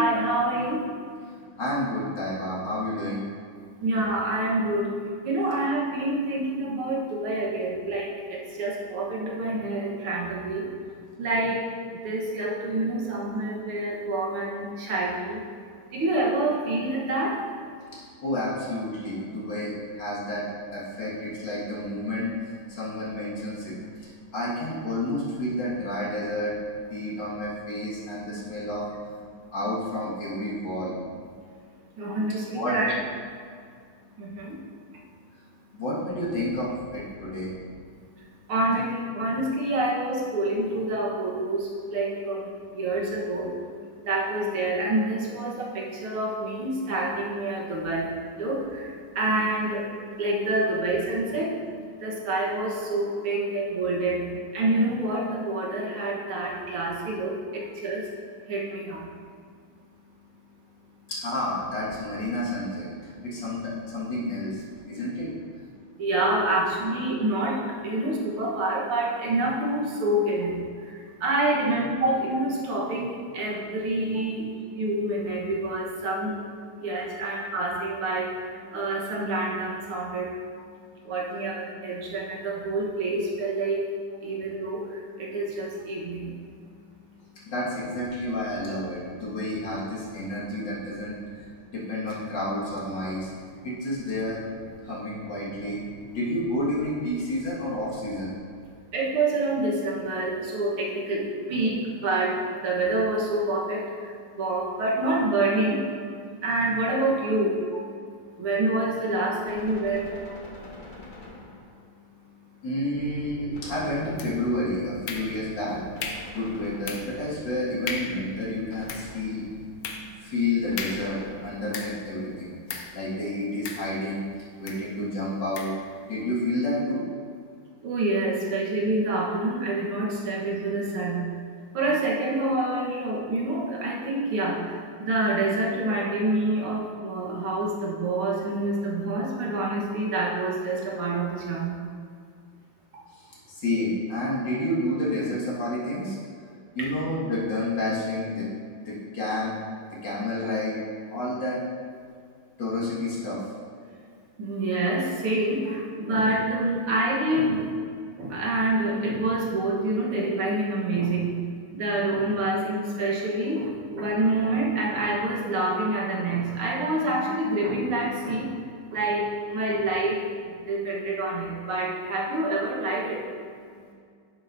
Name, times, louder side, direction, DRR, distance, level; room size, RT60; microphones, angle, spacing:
voice 1, 0.0-1.6 3.6-18.2 24.1-24.3 29.3-29.5 31.3-35.8 37.3-37.4 37.8-61.1 63.2-63.3 65.7-87.5 91.5-91.7 98.7-112.7 113.4-113.6 116.3-116.4 119.1-119.2 119.9-120.1 127.8-131.3 131.7-141.8 142.9-143.0 154.4-157.7 158.2-161.3 161.7-173.3, right 2 dB, 80° right, -3 dB, 2.2 m, -28 dB
voice 2, 1.6-3.3 17.9-20.4 20.7-26.5 26.9-28.9 29.5-31.0 32.5-32.8 35.7-37.5 61.1-62.9 63.2-65.3 87.5-93.3 93.6-94.4 94.8-95.8 96.1-98.3 112.6-115.8 116.3-119.5 120.2-122.5 122.9-124.2 124.6-125.7 126.0-127.0 143.2-146.2 146.7-148.5 148.8-149.5 150.0-150.8 151.1-151.6 152.6-153.4, left 1 dB, 55° left, -7 dB, 2.5 m, -30 dB
Gunshot gunfire, 109.5-112.0 113.5-114.6 115.9-117.4 118.7-119.5 120.7-121.8, left 2 dB, 35° left, 0.8 m, -45 dB
sound 1, 114.2-114.6 115.1-115.6 116.0-116.4 116.9-117.2 117.5-117.6 117.9-118.3 118.7-122.2 122.7-123.0 123.6-124.2 124.7-124.9 125.5-125.8, left 5 dB, 75° left, 0.8 m, -36 dB
10.0 x 7.5 x 2.6 m, 2.2 s
omnidirectional pair, 2.4 m